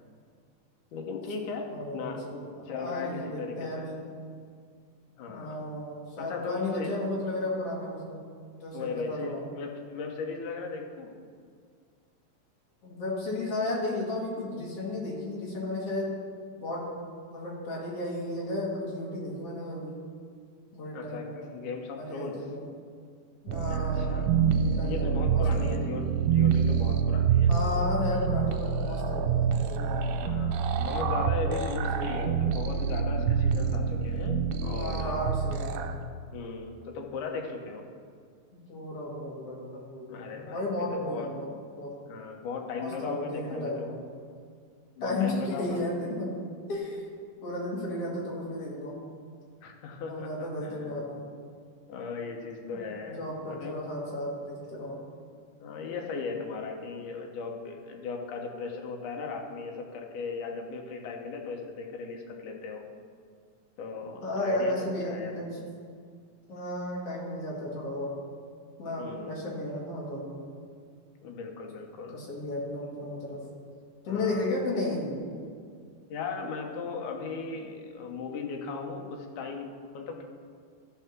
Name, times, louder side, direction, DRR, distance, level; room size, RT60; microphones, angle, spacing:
voice 1, 0.9-2.2 2.7-3.9 5.2-5.6 6.2-7.0 8.7-11.1 20.9-22.4 23.7-24.3 24.8-27.5 30.2-35.3 36.3-37.9 40.1-41.3 42.1-43.9 45.0-45.8 49.6-51.0 51.9-53.2 53.5-53.8 55.6-62.8 63.8-65.4 69.0-69.4 71.2-72.2 74.1-74.5 76.1-80.2, left 4 dB, 75° left, 2 dB, 2.4 m, -37 dB
voice 2, 1.7-4.0 5.3-8.2 8.6-9.4 12.8-16.1 16.6-16.8 17.3-20.0 20.7-21.5 22.0-22.6 23.4-25.9 27.5-30.1 31.4-31.6 31.9-32.3 34.7-35.9 38.7-41.5 41.8-41.9 42.8-44.0 45.0-46.3 46.7-47.1 47.4-48.9 50.1-51.2 52.6-55.0 64.2-65.6 66.5-68.1 68.8-70.4 72.1-73.4 74.0-75.2, left 1 dB, 50° left, -4 dB, 2.8 m, -34 dB
sound 1, 23.5-36.0, right 6 dB, 80° right, 1.5 m, -26 dB
14.0 x 4.6 x 6.0 m, 2.1 s
omnidirectional pair, 3.7 m